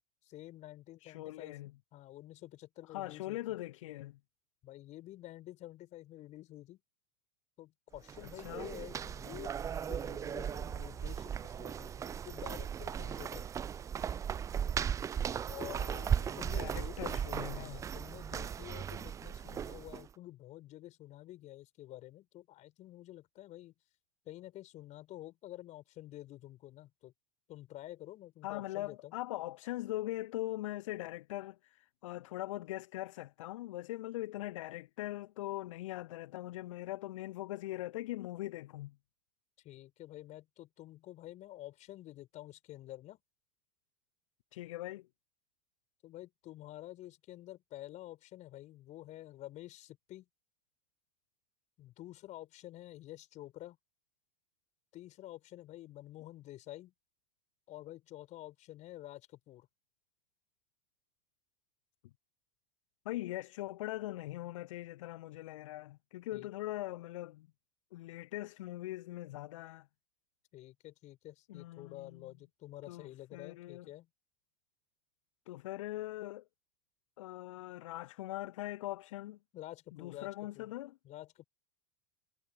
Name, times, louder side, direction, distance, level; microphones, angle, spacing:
voice 1, 0.2-1.6 1.9-3.4 4.6-6.8 7.6-9.5 9.8-13.5 15.4-15.8 16.4-17.0 17.5-23.7 24.2-27.1 27.5-29.1 39.6-43.2 46.0-50.3 51.8-53.8 54.9-56.9 57.7-59.7 66.3-66.5 70.5-74.1 79.5-80.7 81.0-81.4, left 15 dB, 40° left, 5.7 m, -49 dB
voice 2, 1.0-1.7 2.9-4.2 8.2-8.7 15.6-17.8 28.4-39.0 44.5-45.1 63.1-67.5 67.9-69.9 71.5-72.3 72.9-73.9 75.5-76.4 77.2-79.4 80.0-81.0, left 16 dB, 65° left, 0.4 m, -41 dB
sound 1, 8.0-20.1, right 8 dB, 20° right, 0.4 m, -37 dB
figure-of-eight pair, 85°, 18 cm